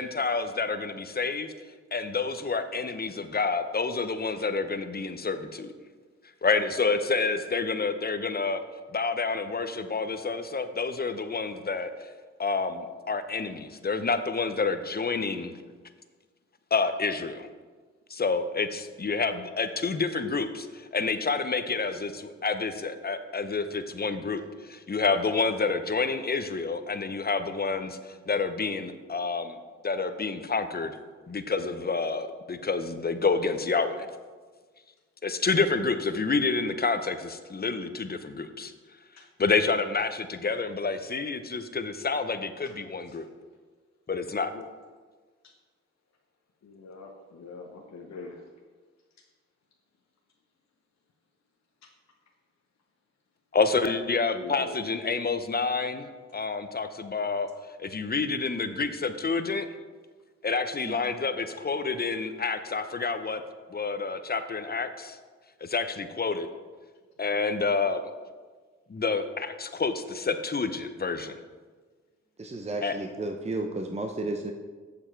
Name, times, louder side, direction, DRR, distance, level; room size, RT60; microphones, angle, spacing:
voice 1, 0.0-1.5 1.9-5.7 6.4-8.6 8.9-12.1 12.4-15.5 16.7-17.5 18.1-29.6 29.8-30.9 31.3-34.1 35.2-38.7 39.4-43.3 44.1-44.5 53.5-57.5 57.8-59.7 60.4-63.4 63.7-65.2 65.6-66.5 67.2-68.0 68.9-71.4 72.8-73.0, left 4 dB, 30° left, 9 dB, 0.8 m, -28 dB
voice 2, 46.6-48.4 54.4-54.8, left 4 dB, 60° left, 1 dB, 0.9 m, -44 dB
voice 3, 72.4-74.5, right 2 dB, 20° right, 3 dB, 0.8 m, -33 dB
7.0 x 6.7 x 4.6 m, 1.4 s
supercardioid pair, 40°, 31 cm